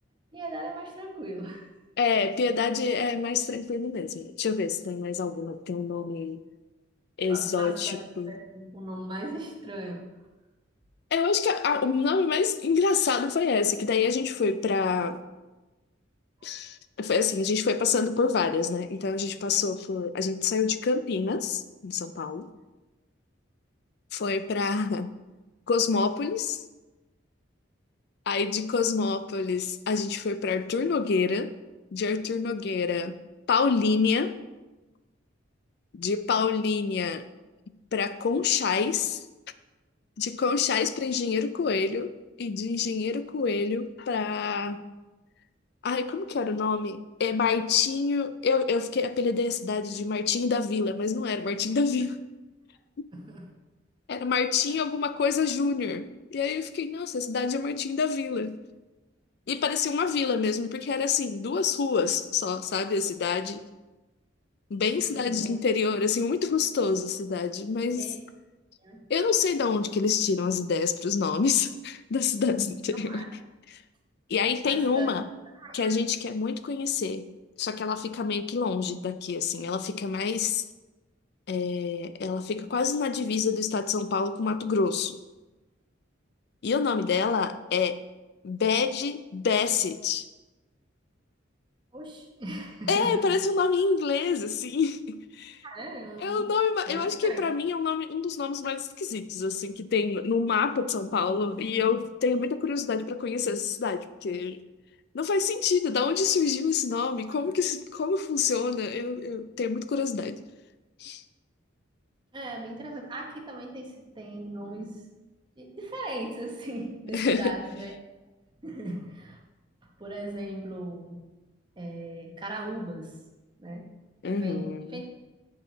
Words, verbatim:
Piedade é mais tranquilo. É, Piedade é mais tranquilo mesmo. Deixa eu ver se tem mais alguma que tem um nome Fantasia exótico. com o nome mais estranho. Eu acho que a- a- o nome mais engraçado foi essa, que daí a gente foi pra. Foi assim, a gente foi passando por várias, né? Então a gente passou por. A gente saiu de Campinas, em São Paulo, foi pra Cosmópolis. Aí de Cosmópolis a gente foi pra Arthur Nogueira, de Arthur Nogueira, Paulínia, de Paulínia pra Conchais, de Conchais para Engenheiro Coelho e de Engenheiro Coelho pra. Ai, como que era o nome? É Martinho. Eu, eu fiquei apelidei a cidade de Martinho da Vila, mas não era Martinho da Vila. Era Martinho alguma coisa Júnior. E aí eu fiquei, nossa, a cidade é Martinho da Vila. E parecia uma vila mesmo, porque era assim, duas ruas só, sabe? A cidade. Bem cidade de Sim. interior, assim, muito gostoso a cidade. Mas É, eu não sei de onde que eles tiram as ideias para os nomes das cidades do interior. E aí a tem cidade. uma que a gente quer muito conhecer, só que ela fica meio que longe daqui, assim. Ela fica mais. é, ela fica quase na divisa do estado de São Paulo com Mato Grosso. E o nome dela é Bad Bassett. Oxi. É, parece um nome em inglês, assim. É, eu, É um não- nome, ma- eu eu acho não que pra sei. mim é um nome, um dos nomes mais esquisitos, assim, que tem no mapa de São Paulo. E eu tenho muita curiosidade pra conhecer essa cidade, porque não faz sentido. Da onde surgiu esse nome? Como que, se- como funciona? Eu, eu tenho muita curiosidade. É, bem interessante. Aqui também tem, tem nomes di- diferentes, assim, de cidades, né? Por exemplo, é, Caraúbas, né? É bem, Uhum.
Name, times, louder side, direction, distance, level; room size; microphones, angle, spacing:
voice 1, 0.3-1.7 7.3-8.0 8.3-10.1 16.4-16.5 53.1-53.5 65.0-65.5 68.0-68.2 68.8-69.0 72.9-73.3 74.7-75.2 75.6-75.9 91.9-93.3 95.6-96.5 96.9-97.4 112.3-115.0 115.6-117.9 118.6-119.4 119.8-121.2 121.8-123.1 123.6-123.9 124.3-125.0, right 1 dB, 25° right, 1.0 m, -38 dB
voice 2, 2.0-6.4 7.2-8.3 11.1-15.2 16.4-22.5 24.1-25.2 25.7-26.6 28.3-31.6 31.9-33.2 33.5-34.4 35.9-37.3 37.9-39.2 40.2-44.8 45.8-52.2 53.0-53.1 54.1-58.6 59.5-63.7 64.7-68.1 69.1-73.3 73.7-73.8 74.3-75.2 75.7-77.3 77.6-80.6 81.5-85.2 86.6-88.0 88.4-90.3 92.9-95.6 96.2-104.6 105.1-110.4 111.0-111.2 117.1-117.5 124.2-125.0, left 5 dB, 55° left, 0.4 m, -27 dB
8.5 x 4.8 x 4.0 m
head